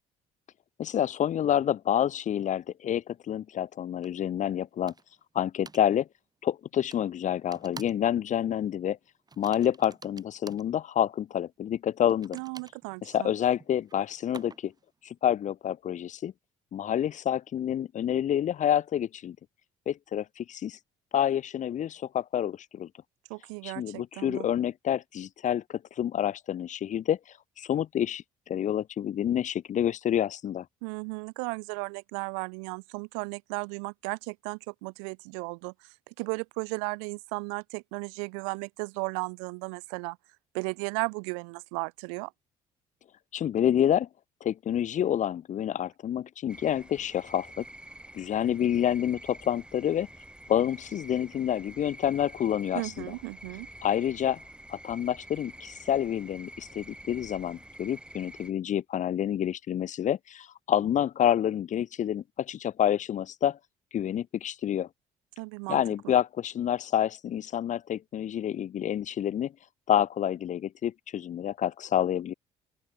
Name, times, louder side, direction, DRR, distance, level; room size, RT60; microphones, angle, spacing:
voice 1, 0.8-4.9 5.3-6.1 6.4-9.0 9.4-12.4 13.0-14.7 15.0-16.3 16.7-19.4 19.9-20.8 21.1-22.9 23.6-27.2 27.6-30.6 43.3-44.1 44.4-47.6 48.1-50.1 50.5-53.0 53.8-54.4 54.7-63.6 63.9-64.9 65.7-69.5 69.9-72.3, left 10 dB, 55° left, 1.2 m, -28 dB
sound 1, 4.0-4.1 4.9-5.2 5.7-5.9 6.9-7.0 7.5-8.1 8.3-8.6 9.3-10.7 12.1-14.8, right 4 dB, 25° right, 1.7 m, -49 dB
voice 2, 12.3-13.3 23.3-24.5 30.8-40.2 40.5-42.3 52.7-53.7 65.4-66.1, right 38 dB, 85° right, 0.5 m, -35 dB
sound 2, 46.5-58.5, right 1 dB, 5° right, 6.8 m, -48 dB
open air
supercardioid pair, 70°, 16 cm